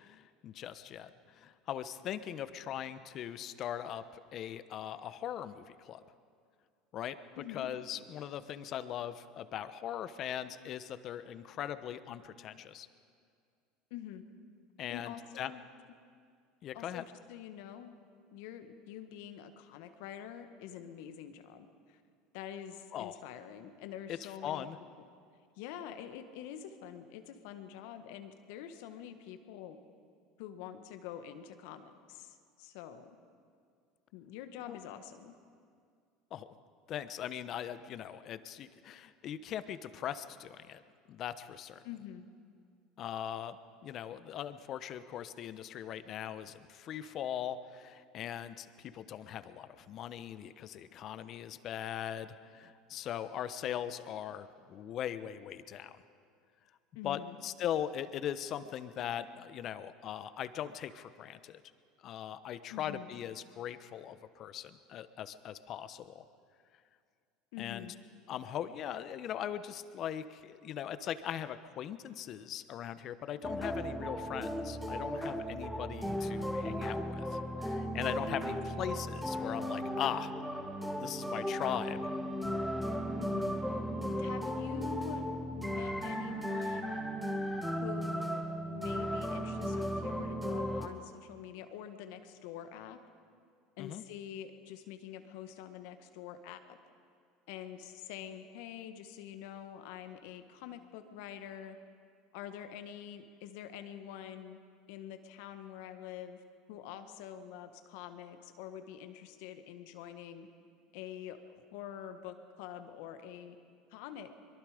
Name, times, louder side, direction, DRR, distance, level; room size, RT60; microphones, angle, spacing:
voice 1, 0.0-6.0 6.9-7.2 7.5-12.9 14.8-15.5 16.6-17.1 22.9-23.2 24.1-24.8 34.7-34.8 36.3-36.5 36.9-40.8 41.1-41.8 43.0-56.0 57.0-61.6 62.0-66.2 67.6-67.9 68.3-80.3 81.0-82.0 93.8-94.0, left 10 dB, 50° left, 13 dB, 1.0 m, -40 dB
voice 2, 7.4-7.7 13.9-14.2 14.9-15.6 16.7-17.9 18.3-22.0 22.3-24.7 25.6-29.8 30.4-33.2 34.1-35.3 41.8-42.2 56.9-57.4 62.7-63.1 67.5-67.9 78.7-78.9 83.2-83.6 84.2-85.2 85.5-87.0 87.8-88.4 88.7-93.0 93.8-96.8 97.5-101.8 102.3-104.6 104.9-106.4 106.7-110.5 110.9-113.6 113.9-114.3, left 10 dB, 70° left, 8 dB, 1.5 m, -46 dB
sound 1, 73.4-90.9, equal, ahead, 2.0 m, -36 dB
23.0 x 22.5 x 5.1 m, 2.3 s
hypercardioid pair, 85°, 0 cm